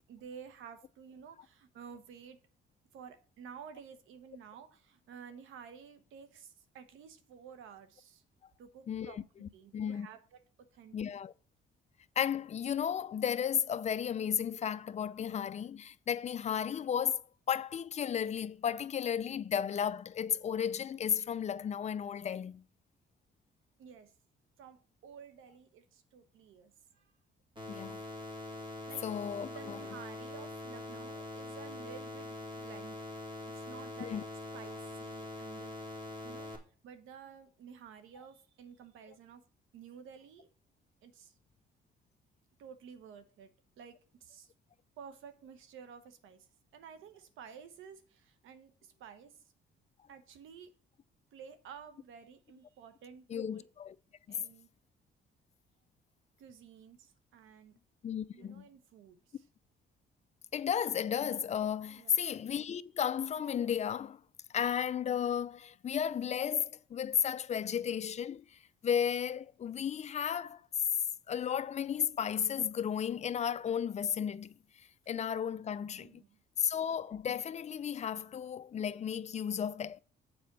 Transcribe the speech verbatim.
They have to, you know, uh, wait for nowadays. Even now, uh, nihari takes at least four hours to cook Hmm. properly, to Hmm. have that authentic Yeah. taste. And you know, there is a very amazing fact about Nihari that Nihari was particularly, particularly developed. Its origin is from Lucknow and Old Delhi. Yes, from old Delhi, it's totally yes. Yeah. So, Like the um, nihari of Lucknow is a little bit blunt. It's not that hmm, spicy and the, you know, but the nihari of in comparison of New Delhi, it's totally worth it. Like it's perfect mixture of spices. And I think spices and spice actually play a very important role huge audience. in cuisines and you know Hmm. in foods. It does, it does. Uh, Yeah. see, we come from India and uh, we are blessed with such vegetation where we have s- a lot many spices growing in our own vicinity, in our own country. So definitely we have to like make use of them.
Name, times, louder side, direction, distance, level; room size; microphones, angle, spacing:
voice 1, 0.1-2.4 2.9-8.2 8.6-9.2 9.5-11.1 23.8-24.1 24.6-27.1 28.9-29.0 29.5-33.0 33.5-34.1 34.5-36.5 36.8-39.4 39.7-40.5 41.0-41.3 42.6-43.5 43.8-44.5 45.0-49.4 50.1-50.7 51.3-53.7 54.3-54.7 56.4-57.8 58.3-59.4 62.0-62.3 76.0-76.4, right 7 dB, 85° right, 1.1 m, -52 dB
voice 2, 8.9-10.1 10.9-11.3 12.2-22.6 27.7-28.0 29.0-29.8 34.0-34.2 53.3-54.0 54.3-54.4 58.0-58.6 60.5-64.2 64.5-70.6 71.3-76.2 76.6-80.0, left 8 dB, 35° left, 0.4 m, -34 dB
sound 1, 27.6-36.6, left 2 dB, 25° right, 2.3 m, -43 dB
7.0 x 4.3 x 6.6 m
cardioid pair, 90°, 20 cm